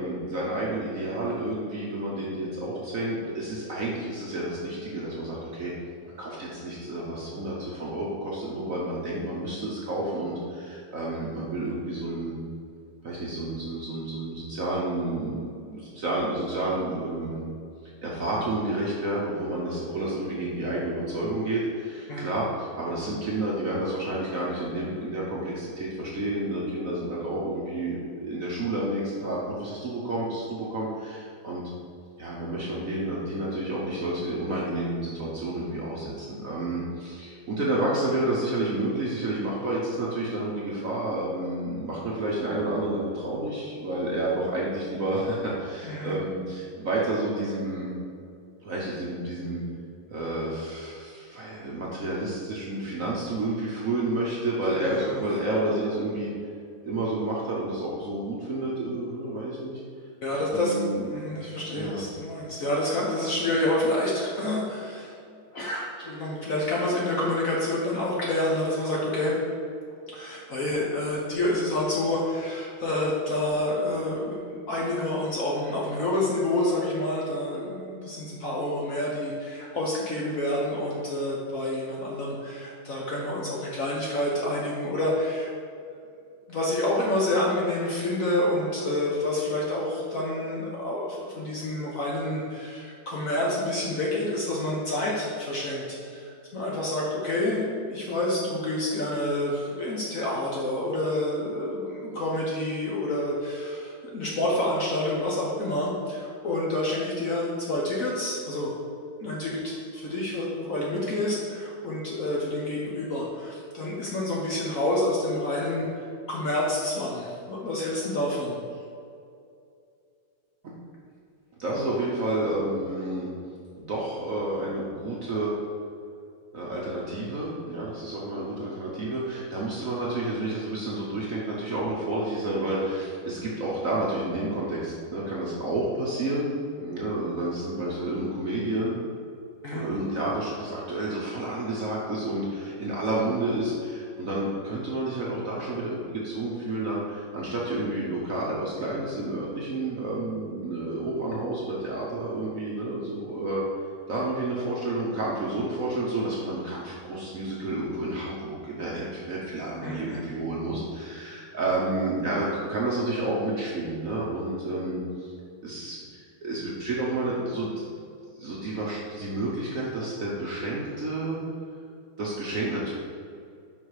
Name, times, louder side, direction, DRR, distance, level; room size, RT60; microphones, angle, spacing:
voice 1, 0.0-5.7 6.2-12.4 13.0-17.4 18.0-31.6 32.2-47.9 48.6-49.6 50.1-56.3 56.8-59.8 60.3-61.1 61.7-62.0 120.6-120.7 121.6-123.3 123.8-125.5 126.5-136.5 136.8-139.0 139.7-153.6 154.1-165.3 165.6-166.0 166.4-167.9 168.4-171.4 172.2-172.9, right 2 dB, 55° right, -4 dB, 1.0 m, -30 dB
voice 2, 45.8-46.1 54.7-55.2 60.2-60.7 61.1-64.1 64.4-65.1 65.5-69.4 70.1-85.5 86.5-108.7 109.2-118.6 139.6-139.8 159.8-160.2, left 1 dB, 55° left, -4 dB, 1.0 m, -28 dB
5.8 x 5.1 x 4.8 m, 2.4 s
omnidirectional pair, 2.3 m